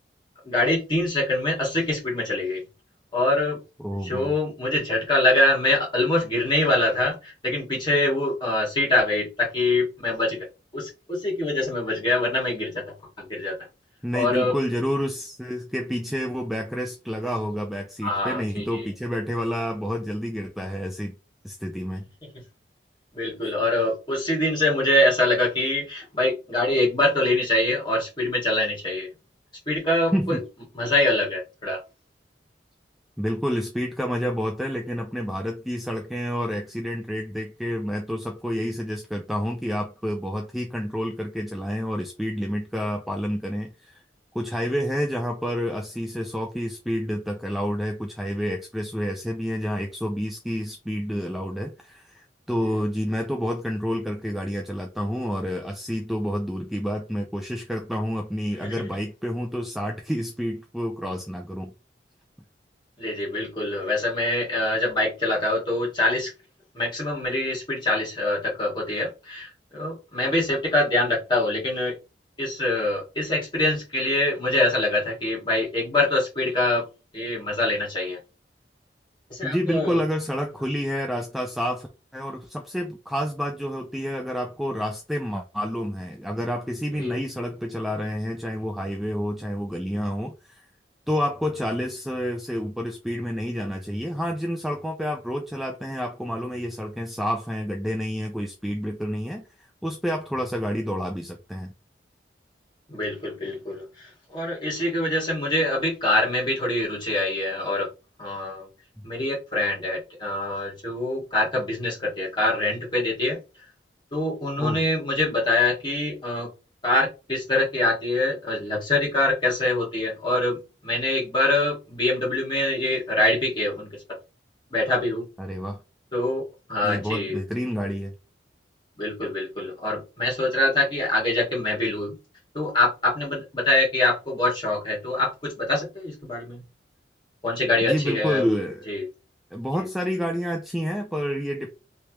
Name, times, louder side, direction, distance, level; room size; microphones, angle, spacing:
voice 1, 0.5-2.6 3.1-3.6 4.0-10.5 10.7-12.9 13.2-13.6 14.1-14.5 18.0-18.8 23.1-29.1 29.7-30.4 30.7-31.8 58.6-58.7 63.0-66.3 66.7-72.0 72.4-76.9 77.1-78.2 79.3-80.0 87.0-87.2 102.9-107.9 108.2-108.7 109.0-113.4 114.1-116.5 116.8-123.9 124.7-125.3 126.1-126.4 126.7-127.4 129.0-132.2 132.5-136.6 137.4-138.4 138.9-139.0, left 2 dB, 25° left, 1.9 m, -24 dB
voice 2, 3.8-4.3 14.0-21.1 21.4-22.0 30.1-30.4 33.2-44.0 44.3-61.7 79.4-81.9 82.1-90.7 91.1-101.7 114.6-114.8 125.4-125.8 126.8-128.1 137.8-138.9 139.5-141.7, equal, ahead, 0.4 m, -29 dB
3.3 x 3.2 x 2.9 m
head